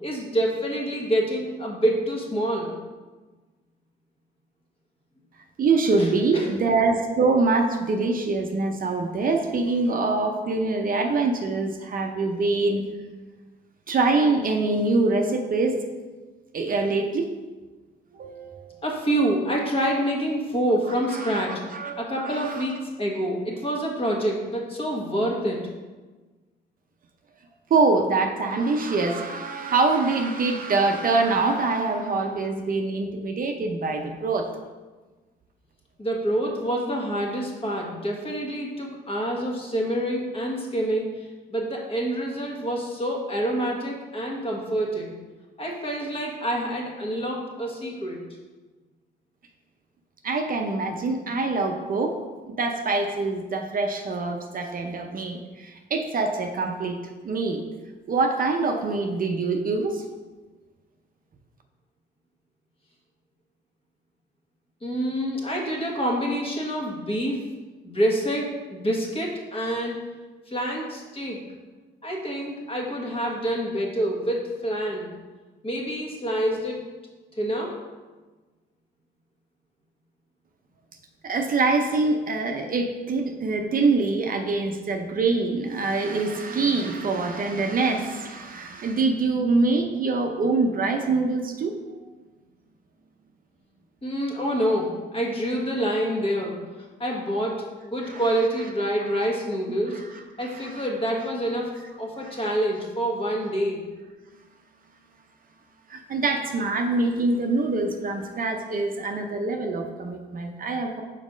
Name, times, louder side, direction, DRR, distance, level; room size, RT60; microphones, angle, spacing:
voice 1, 0.0-2.7 6.0-6.1 6.3-6.5 18.8-21.5 22.0-25.6 36.0-45.1 45.6-48.2 64.8-67.5 67.8-70.0 70.5-71.4 72.0-75.1 75.6-76.8 77.4-77.8 94.0-96.6 97.0-100.0 100.4-101.7 102.0-103.8, right 1 dB, 30° left, -1 dB, 1.5 m, -27 dB
voice 2, 5.6-12.9 13.9-15.8 16.5-17.3 18.1-18.8 21.1-22.6 27.7-34.5 50.2-52.2 52.5-57.0 57.2-57.6 58.1-60.0 81.2-92.0 98.0-98.2 99.0-99.1 99.9-100.0 100.4-100.9 102.2-102.4 105.9-111.0, right 3 dB, 45° right, 4 dB, 0.7 m, -24 dB
5.3 x 4.2 x 5.0 m, 1.3 s
cardioid pair, 90°, 20 cm